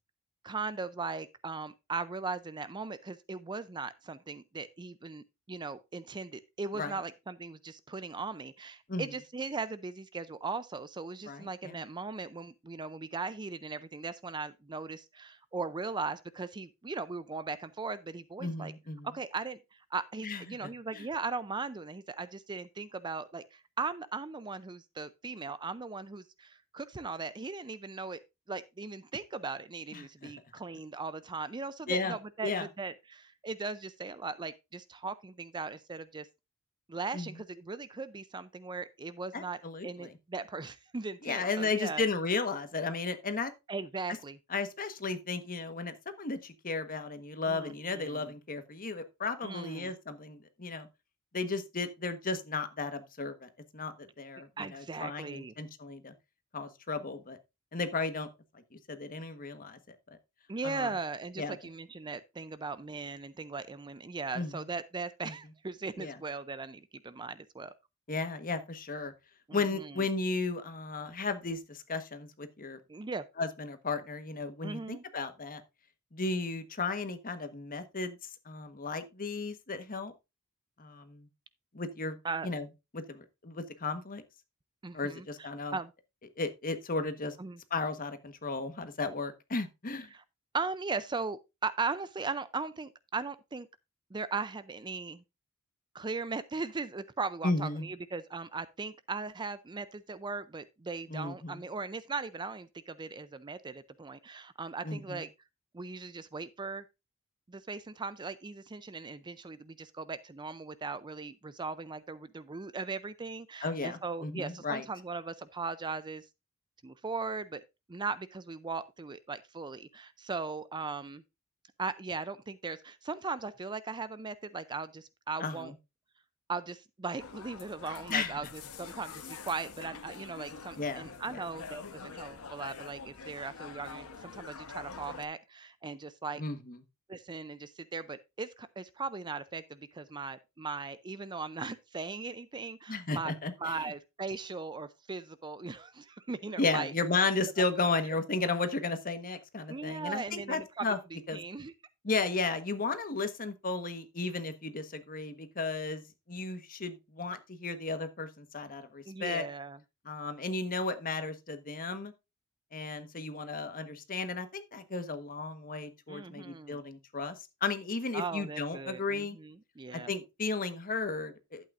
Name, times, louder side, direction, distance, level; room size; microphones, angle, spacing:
voice 1, 0.4-18.7 19.0-28.2 28.5-36.3 36.9-39.6 39.8-42.0 43.7-44.4 47.5-48.3 49.4-49.9 54.6-55.5 60.5-67.7 69.5-70.0 72.9-73.2 74.6-75.0 82.2-82.5 84.8-85.9 87.4-87.6 90.1-90.2 90.5-93.7 94.1-95.2 95.9-105.3 105.7-106.8 107.5-116.3 116.8-117.6 117.9-121.2 121.8-125.7 126.5-136.4 137.1-143.3 143.6-146.9 149.7-150.8 151.3-151.7 159.1-159.8 166.1-166.8 168.1-170.1, right 4 dB, 20° right, 0.5 m, -38 dB
voice 2, 11.3-11.8 18.4-19.1 20.2-21.0 29.9-30.3 31.9-32.2 32.4-32.7 37.1-37.3 39.3-40.1 41.2-43.5 44.5-50.9 51.3-56.1 56.5-57.4 57.7-58.3 58.9-60.0 60.6-60.9 61.4-61.6 64.3-64.6 65.2-65.3 66.0-66.2 68.1-69.1 69.5-72.8 73.4-75.6 76.1-78.2 78.4-80.1 80.8-81.3 81.7-82.2 82.4-82.7 82.9-84.2 84.9-85.8 86.4-87.4 87.7-90.1 97.4-97.9 101.1-101.6 104.8-105.2 113.6-114.8 125.4-125.7 128.1-128.3 130.8-131.1 136.4-136.8 142.9-143.7 146.6-151.0 151.3-151.4 152.0-156.0 156.3-159.4 160.0-162.1 162.7-167.3 167.6-169.4 169.9-171.7, left 3 dB, 40° left, 1.3 m, -34 dB
sound 1, 127.2-135.2, left 5 dB, 90° left, 1.0 m, -45 dB
11.5 x 8.5 x 2.5 m
head